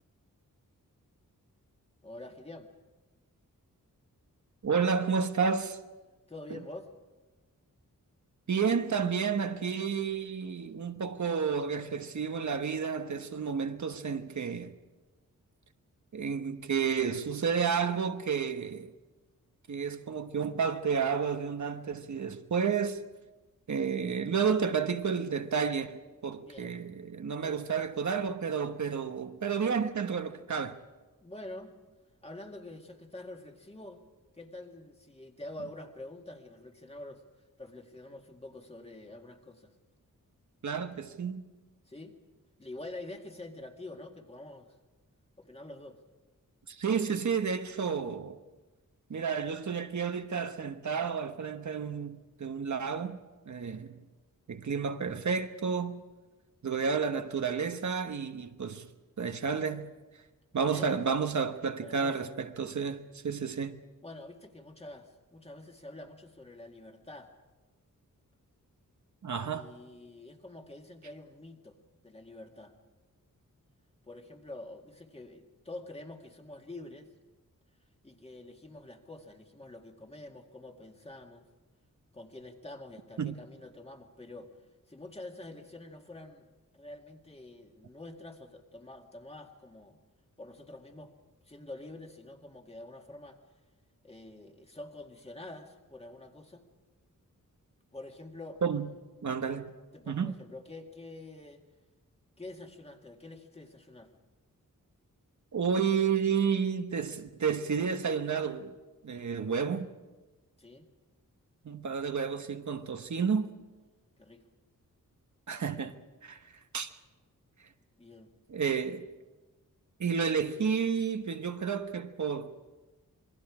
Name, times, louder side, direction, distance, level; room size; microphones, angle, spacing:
voice 1, 2.0-2.7 6.3-6.9 26.4-26.8 27.4-27.7 31.2-31.8 32.2-34.0 34.3-37.2 37.6-39.8 41.9-42.2 42.6-44.7 45.4-46.0 60.5-61.0 61.8-62.2 64.0-67.3 69.4-71.8 72.0-72.7 74.0-77.1 78.0-81.5 82.1-84.5 84.9-86.5 86.7-90.0 90.4-91.1 91.5-93.4 94.0-96.6 97.9-98.6 99.9-101.6 102.4-104.1 110.6-110.9 114.2-114.4 118.0-118.3, left 2 dB, 20° left, 2.1 m, -47 dB
voice 2, 4.6-5.8 8.5-14.7 16.1-18.9 19.7-23.0 23.7-30.8 40.6-41.5 46.7-48.4 49.1-53.2 53.5-54.0 54.5-56.0 56.6-58.9 59.2-59.9 60.5-63.8 69.2-69.7 83.2-83.4 98.6-98.9 99.2-99.7 100.1-100.4 105.5-108.7 109.0-109.9 111.6-113.5 115.5-116.0 116.2-116.9 118.5-119.1 120.0-122.5, right 6 dB, 60° right, 1.2 m, -31 dB
27.0 x 22.5 x 4.9 m
wide cardioid pair, 150°, 33 cm